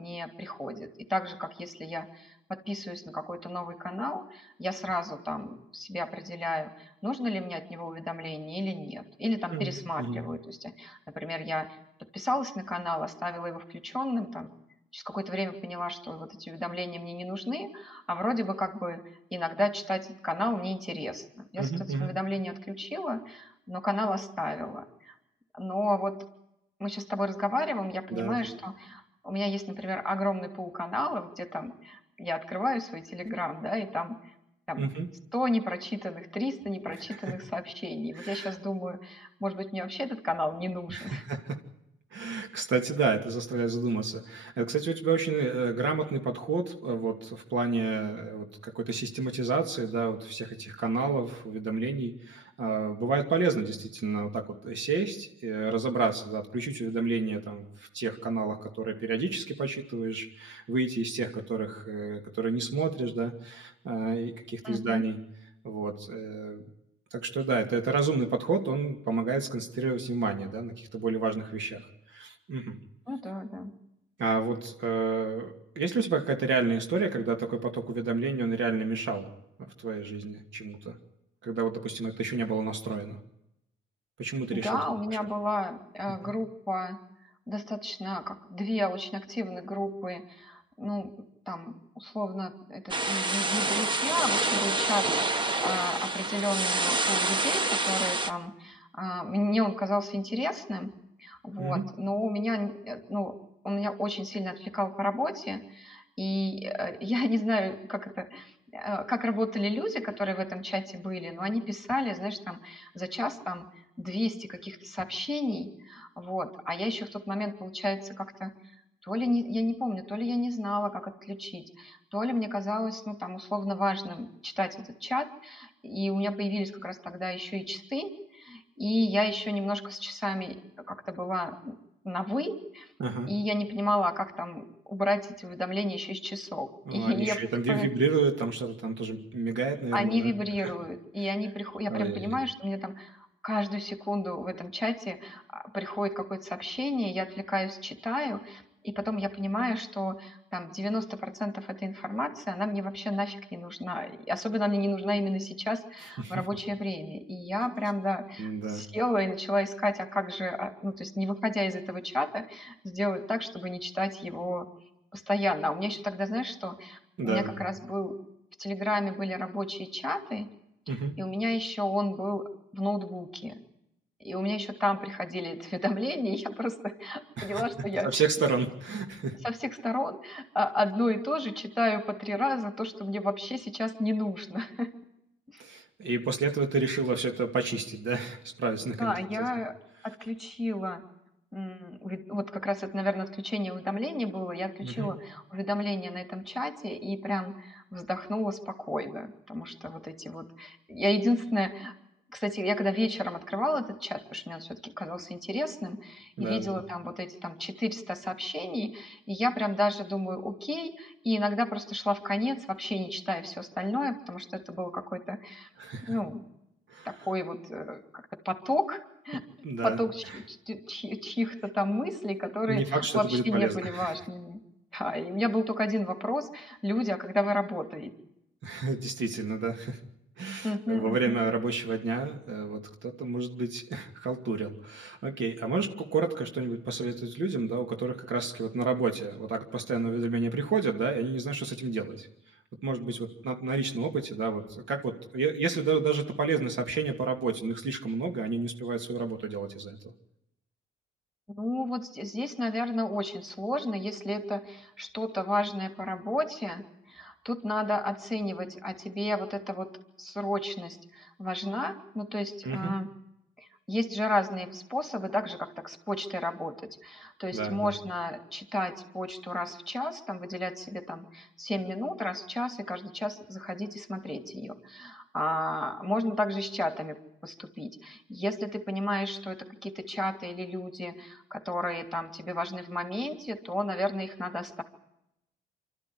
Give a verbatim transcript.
не приходит. И так же, как если я подписываюсь на какой-то новый канал, я сразу там себе определяю, нужно ли мне от него уведомление или нет. Или там Мгм, мгм. пересматриваю. То есть, э, например, я подписалась на канал, оставила его включенным, там, через какое-то время поняла, что вот эти уведомления мне не нужны, а вроде бы как бы иногда читать этот канал неинтересно. Я, Мгм, соответственно, мгм. уведомления отключила, но канал оставила. Но вот мы сейчас с тобой разговариваем, я Да, понимаю, да. что у меня есть, например, огромный пул каналов, где там я открываю свой "Телеграм", да, и там там Мгм. сто непрочитанных, триста непрочитанных сообщений. Вот я сейчас думаю, может быть, мне вообще этот канал не нужен. Кстати, да, это заставляет задуматься. Э, кстати, у тебя очень, э, грамотный подход, э, вот в плане, э, вот какой-то систематизации, да, вот всех этих каналов, уведомлений. А, бывает полезно действительно вот так вот сесть, э, разобраться, да, отключить уведомления там в тех каналах, которые периодически почитываешь, выйти из тех, которых, э, которые не смотришь, да, а, и каких-то Мгм. изданий. Вот, э, так что да, это это разумный подход, он помогает сконцентрировать внимание, да, на каких-то более важных вещах. Мгм. Ну да, да. А вот, э, есть ли у тебя какая-то реальная история, когда такой поток уведомлений, он реально мешал в твоей жизни чему-то? Когда вот, допустим, это еще не было настроено? Почему ты решила Да, у меня отключить? была, э, Мгм. группа, достаточно, как две очень активных группы. Ну, там, условно, это не не не друзья, а, в общем, был чат, а, определенного пула людей, которые там, а, мне он казался интересным. Вот, Мгм. но у меня, н э, ну, он меня очень сильно отвлекал по работе. И, э, я не знаю, как это, э, как работали люди, которые в этом чате были, но они писали, знаешь, там за час там двести каких-то сообщений. Вот. А я еще в тот момент, получается, как-то то ли не я не помню, то ли я не знала, как отключить, то ли мне казалось, ну, там, условно важным читать этот чат. И у меня появились как раз тогда еще и часы, и я еще немножко с часами как-то была н на "вы", и Ага. я не понимала, а как там убрать эти уведомления еще из часов. И О, они я еще и там ви просто вибрируют, там что-то там тоже мигает, наверное, Они да? вибрируют, и они прихо я прям Ой-ой-ой. понимаю, что мне там каждую секунду в этом чате, а, приходит какое-то сообщение, я отвлекаюсь, читаю, и потом я понимаю, что там девяносто процентов этой информации, она мне вообще нафиг не нужна. И особенно мне не нужна именно сейчас, в рабочее время. И я прям, да, Да. села и начала искать, а как же, а, ну, то есть не выходя из этого чата, сделать так, чтобы не читать его постоянно. А у меня еще тогда, знаешь что? У меня как Да-да-да. раз был в "Телеграме" были рабочие чаты, Мгм. и у меня еще он был в ноутбуке. И у меня еще там приходили эти уведомления, и я просто поняла, что я Со всех сторон. со всех сторон, а, одно и то же читаю по три раза, то, что мне вообще сейчас не нужно. И после этого ты решила всё это почистить, да? Справиться Да, наконец-то с этим. я отключила, м, уве вот как раз это, наверно, отключение уведомлений было. Я Мгм. отключила уведомления на этом чате и прям вздохнула спокойно, потому что вот эти вот я единственное кстати, я когда вечером открывала этот чат, потому что мне он всё-таки казался интересным, и видела Да-да-да. там вот эти там четыреста сообщений, и я прям даже думаю: "Окей". И иногда просто шла вконец, вообще не читая всё остальное, потому что это был какой-то, ну, такой вот, э, как-то поток Да. поток чь чт чьи чьих-то там мыслей, которые Не факт, что это будет вообще не полезно. были важными. Да, и у меня был тока один вопрос: "Люди, а когда вы работаете?" Действительно, да. Мгм, Во мгм. время рабочего дня, э, вот кто-то, может быть, халтурил. Окей, а можешь ко коротко что-нибудь посоветовать людям, да, у которых как раз таки вот на работе вот так вот постоянно уведомления приходят, да, и они не знают, что с этим делать? Вот, может быть, вот на на личном опыте, да, вот как вот, е если да даже это полезные сообщения по работе, но их слишком много, они не успевают свою работу делать из-за этого. Ну, вот зде здесь, наверно, очень сложно. Если это что-то важное по работе, тут надо оценивать, а тебе вот эта вот срочность важна? Ну, то есть, Мгм. а, есть же разные способы, так же, как так с почтой работать. То есть Да, да. можно читать почту раз в час, там выделять себе там семь минут раз в час и каждый час заходить и смотреть ее. А можно также и с чатами поступить. Если ты понимаешь, что это какие-то чаты или люди, которые там тебе важны в моменте, то, наверно, их надо оста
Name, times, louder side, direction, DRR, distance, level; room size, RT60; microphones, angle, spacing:
voice 1, 0.0-11.8 12.1-14.5 14.9-19.0 19.3-25.1 25.5-26.2 26.8-34.2 34.7-34.9 35.3-41.2 64.6-65.1 73.1-73.7 84.5-87.0 87.5-91.1 91.5-100.9 101.2-103.4 103.6-113.7 114.0-118.5 119.0-131.8 132.0-132.9 133.3-137.4 137.7-137.9 139.9-164.7 165.1-168.2 168.6-170.5 170.9-173.6 174.2-178.1 179.4-184.9 185.5-185.6 189.0-189.7 190.0-191.0 191.5-201.9 202.3-215.7 216.0-216.5 217.0-219.0 219.2-224.6 224.9-228.1 230.6-231.4 251.5-259.9 260.2-263.1 263.6-277.2 277.4-284.8, left 1 dB, ahead, 5 dB, 3.0 m, -32 dB
voice 2, 9.5-10.2 21.6-22.1 28.1-28.6 34.8-35.1 37.1-37.2 38.1-38.6 40.9-41.6 42.1-65.2 65.6-66.6 67.1-71.8 72.1-72.8 74.2-79.3 79.6-81.0 81.4-83.2 84.2-84.8 101.6-101.8 133.0-133.3 136.9-140.3 141.9-142.4 156.2-156.3 158.4-158.9 167.2-167.5 170.9-171.1 177.4-177.6 178.0-179.4 185.6-189.5 194.8-195.1 206.4-206.8 215.8-216.2 216.9-217.1 219.6-220.0 222.7-224.1 228.6-230.0 230.4-242.3 242.8-250.0 262.6-262.9 267.5-267.9, right 4 dB, 70° right, 5 dB, 2.6 m, -30 dB
sound 1, 92.9-98.3, right 2 dB, 25° right, 1.2 m, -27 dB
25.5 x 13.0 x 9.8 m, 0.83 s
cardioid pair, 90°, 20 cm